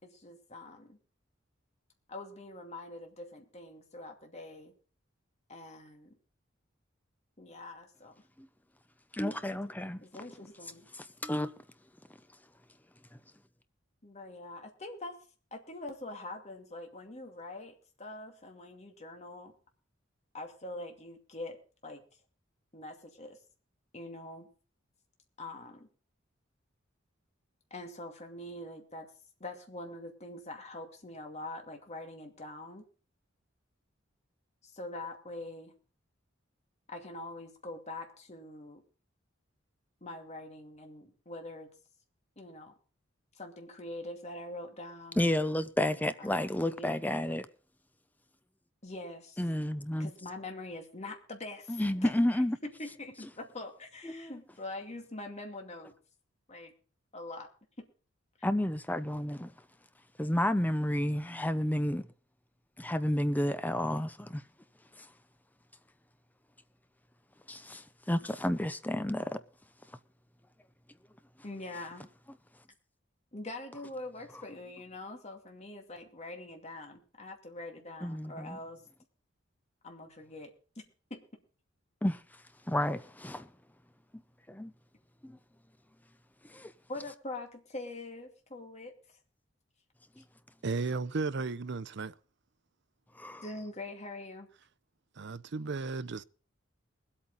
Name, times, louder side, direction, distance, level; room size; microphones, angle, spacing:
voice 1, 0.0-1.0 2.1-4.7 5.5-6.2 7.4-8.1 10.0-10.9 14.0-15.2 15.5-19.5 20.3-21.6 21.8-22.0 22.7-23.4 23.9-24.5 25.4-25.9 27.7-29.1 29.4-32.8 34.6-35.7 36.9-38.8 40.0-41.7 42.4-42.7 43.3-45.2 46.2-47.1 48.8-49.4 50.0-55.9 56.5-56.7 57.1-57.5 57.8-57.9 71.4-72.1 73.3-78.8 79.8-80.5 80.8-80.9 81.1-81.2 86.9-89.2 93.4-94.5, left 2 dB, 35° left, 2.5 m, -44 dB
voice 2, 9.1-10.0 10.9-11.5 45.2-47.5 49.4-50.1 51.7-52.6 54.0-54.3 58.4-59.5 60.2-62.0 62.8-64.4 65.0-65.1 67.5-69.4 78.0-78.6 82.0-82.2 82.7-83.5 84.5-84.7 85.2-85.4 86.5-86.7 93.2-93.4, left 1 dB, 10° left, 0.6 m, -31 dB
voice 3, 90.6-92.1 95.2-96.2, right 4 dB, 60° right, 0.6 m, -34 dB
21.5 x 8.6 x 3.9 m
head